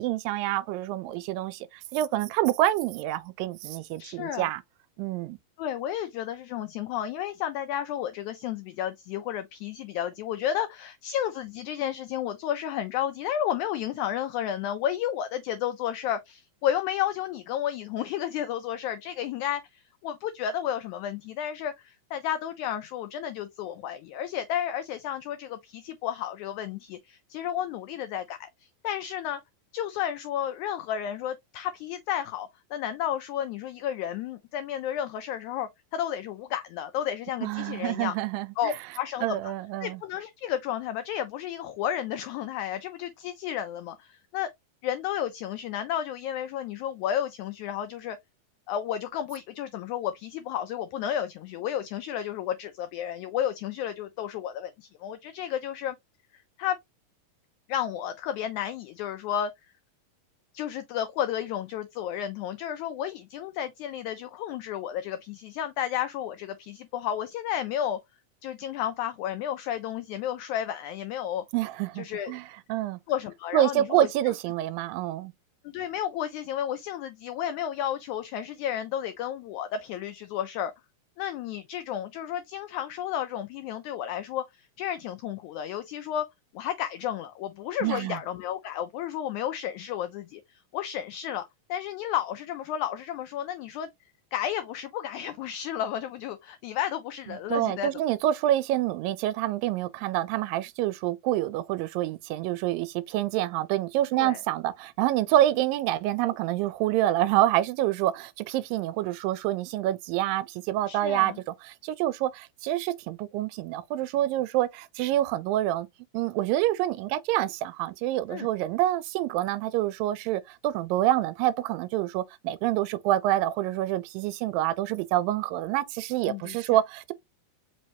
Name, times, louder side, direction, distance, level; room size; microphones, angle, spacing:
voice 1, 0.0-1.7 1.9-4.6 5.0-5.4 37.4-38.7 39.2-40.0 71.5-72.4 72.7-73.0 73.5-75.3 87.8-88.2 97.3-115.9 116.1-127.1, right 14 dB, 90° right, 2.3 m, -27 dB
voice 2, 4.0-4.5 5.6-29.4 29.7-38.1 38.6-39.5 39.8-44.5 44.8-48.2 48.7-56.0 56.3-56.8 57.7-59.5 60.5-68.0 68.4-71.4 71.9-72.3 73.1-74.3 75.6-80.7 81.2-86.3 86.5-93.9 94.3-97.9 104.1-104.4 110.9-111.4 118.3-118.5 126.3-126.8, left 10 dB, 90° left, 1.7 m, -32 dB
5.2 x 3.0 x 2.7 m
omnidirectional pair, 3.9 m